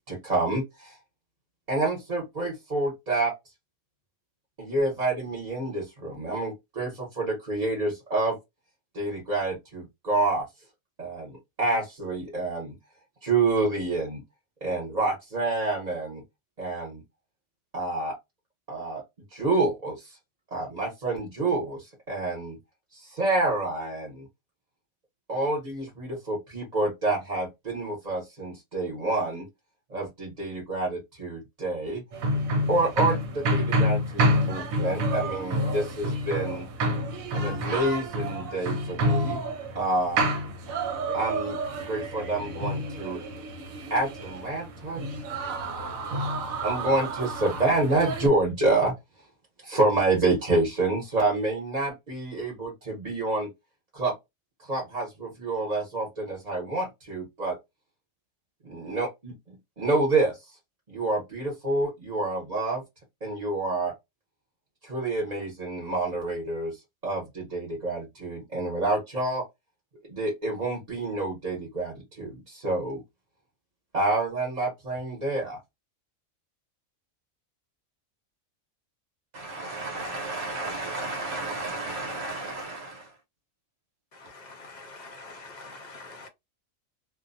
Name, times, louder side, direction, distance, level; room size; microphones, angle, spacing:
voice 1, 0.1-1.0 1.7-3.3 4.6-8.4 8.9-10.4 11.0-12.7 13.2-14.2 14.6-16.2 16.6-17.0 17.7-18.1 18.7-19.0 19.3-20.1 20.5-22.6 22.9-24.2 25.3-29.5 29.9-32.0 32.7-36.7 37.3-39.4 39.7-40.2 41.1-43.2 43.9-45.0 46.6-48.9 49.6-53.5 53.9-54.1 54.6-57.6 58.6-59.3 59.8-60.4 60.9-62.8 63.2-63.9 64.8-66.7 67.0-69.4 70.1-73.0 73.9-75.6, right 2 dB, 35° right, 1.0 m, -28 dB
sound 1, 32.1-48.3, right 1 dB, 80° right, 1.1 m, -29 dB
voice 2, 79.3-83.1, right 2 dB, 60° right, 1.2 m, -33 dB
voice 3, 84.3-86.3, left 3 dB, 40° left, 0.7 m, -45 dB
2.6 x 2.2 x 2.5 m
omnidirectional pair, 1.4 m